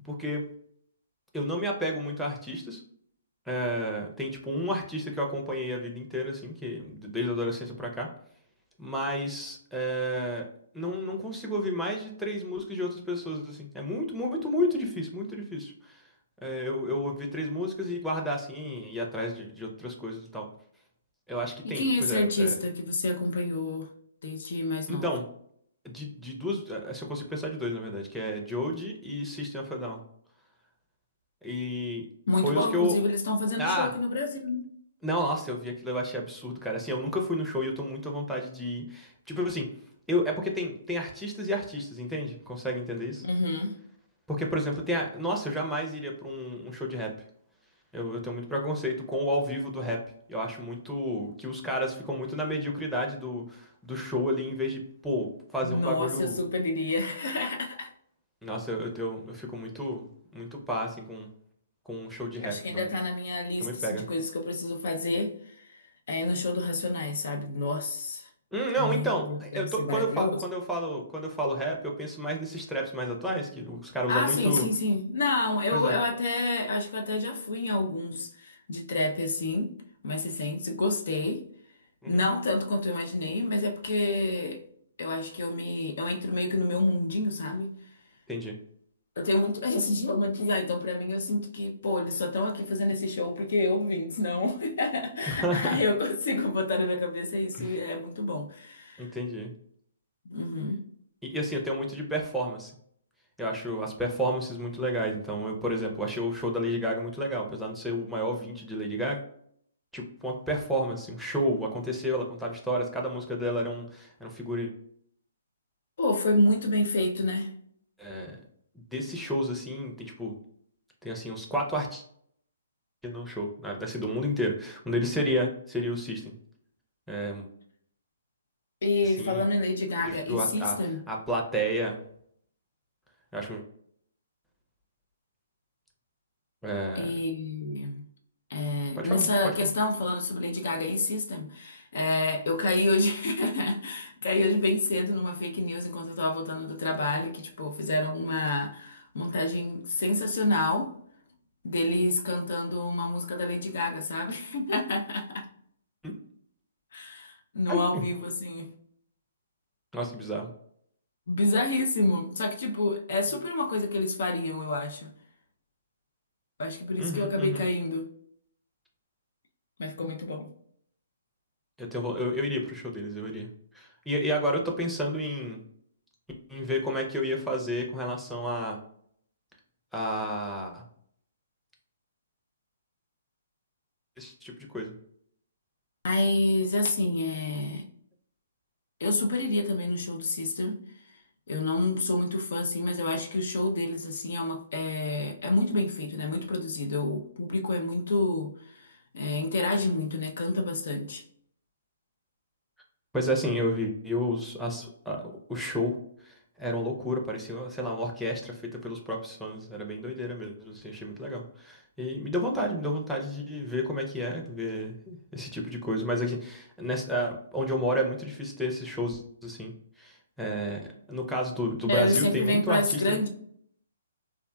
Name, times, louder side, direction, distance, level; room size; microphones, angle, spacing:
voice 1, 0.0-0.4 1.3-2.8 3.5-8.1 8.8-10.4 10.7-16.0 16.4-20.5 21.3-22.6 24.9-25.2 25.8-30.0 31.4-32.0 32.4-33.0 33.6-33.9 35.0-39.7 40.1-43.2 44.3-47.1 47.9-50.0 50.3-56.4 58.4-60.1 60.3-61.3 61.9-62.9 63.6-64.0 68.5-74.7 75.7-76.0 82.0-82.2 88.3-88.6 95.3-95.8 97.6-97.7 99.0-99.5 101.2-102.7 103.4-109.2 109.9-114.7 118.0-118.4 118.9-120.4 121.0-122.0 123.0-126.3 127.1-127.5 129.0-129.4 130.0-130.8 131.1-132.0 133.3-133.6 136.6-137.1 139.0-139.3 139.6-139.7 156.0-156.1 157.7-158.0 159.9-160.5 167.0-167.6 171.8-173.5 173.7-175.6 176.5-178.8 179.9-180.8 184.2-184.9 203.1-206.0 206.2-223.2, equal, ahead, 0.6 m, -31 dB
voice 2, 21.6-23.9 24.2-25.1 32.3-34.6 43.2-43.7 55.6-57.9 62.4-68.3 68.8-70.3 74.1-79.7 80.0-81.4 82.1-84.6 85.0-87.7 89.2-99.1 100.3-100.8 116.0-117.5 128.8-131.0 137.0-138.1 138.5-150.9 151.6-155.5 156.9-158.7 161.3-165.1 166.6-168.1 169.8-170.5 186.0-187.8 189.0-190.8 191.5-201.2 221.8-223.3, left 2 dB, 60° left, 0.5 m, -28 dB
3.4 x 2.4 x 2.2 m
figure-of-eight pair, 130°, 0 cm